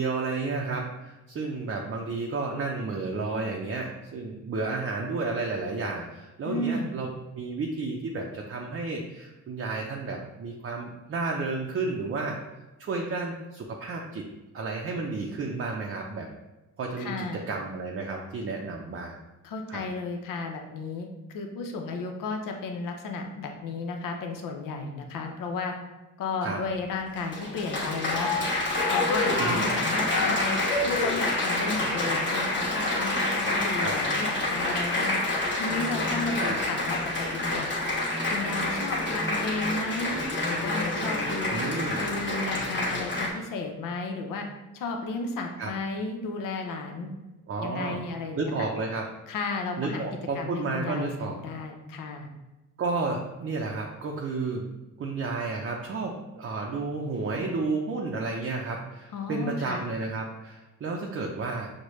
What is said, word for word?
เดียวอะไรเงี้ยครับซึ่งแบบบางทีก็นั่งเหม่อลอยอย่างเงี้ยซึ่งเบื่ออาหารด้วยอะไรหลายๆอย่างแล้วอืมเนี้ยเรามีวิธีที่แบบจะทำให้คุณยายท่านแบบมีความร่าเริงขึ้นหรือว่าช่วยด้านสุขภาพจิตอะไรให้มันดีขึ้นบ้างไหมครับแบบพอจะมีค่ะกิจกรรมอะไรไหมครับที่แนะนำบ้างเข้าใจครับเลยค่ะแบบนี้คือผู้สูงอายุก็จะเป็นลักษณะแบบนี้นะคะเป็นส่วนใหญ่นะคะเพราะว่าก็ด้วยครับร่างกายที่เปลี่ยนไปเนาะเขาก็จะต้องทำอะไรทุกคนอยากทำได้หมดเลยนะคะถ้าเราไม่ไม่ดูแลไม่อยากทำอะไรก็ทีนี้เราก็มาเลยค่ะเราจะไปดูคุณยายชอบทานเองไหมหรือว่าชอบดูอืมมีรายการอะไรเป็นพิเศษไหมหรือว่าชอบเลี้ยงสัตว์ไหมครับดูแลหลานอ๋อยังไงอะไรอย่างนึกออเงี้ยค่ะกเลยครับค่ะเราก็นึกออกหากิจพอพูดมากรรมให้คุณยายก็นึกออก เสริมได้ค่ะก็เนี่ยแหละครับก็คือคุณยายอะครับชอบอ่าดูหวยดูหุ้นอะไรเงี้ยครับอ๋อเป็นประค่ะจำเลยนะครับแล้วถ้าเกิดว่า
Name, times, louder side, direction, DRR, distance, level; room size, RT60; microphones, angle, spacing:
voice 1, 0.0-12.4 12.8-14.2 14.5-16.3 16.8-19.2 19.7-19.8 26.4-26.6 29.4-29.7 33.8-33.9 36.4-36.6 41.5-42.0 45.6-45.7 47.5-48.0 48.3-49.1 49.8-51.3 52.8-54.6 55.0-61.7, right 3 dB, 40° right, 0 dB, 0.5 m, -32 dB
voice 2, 6.4-7.0 17.0-17.4 19.4-25.7 26.2-28.3 28.8-35.2 35.6-37.7 38.3-40.2 40.5-41.6 41.9-44.5 44.7-47.2 47.6-48.7 49.3-50.0 50.3-52.3 59.1-59.9, left 3 dB, 85° left, 3 dB, 0.7 m, -33 dB
Applause, 27.1-43.3, left 2 dB, 35° left, 1.1 m, -27 dB
6.2 x 2.2 x 3.1 m, 1.1 s
cardioid pair, 120°, 32 cm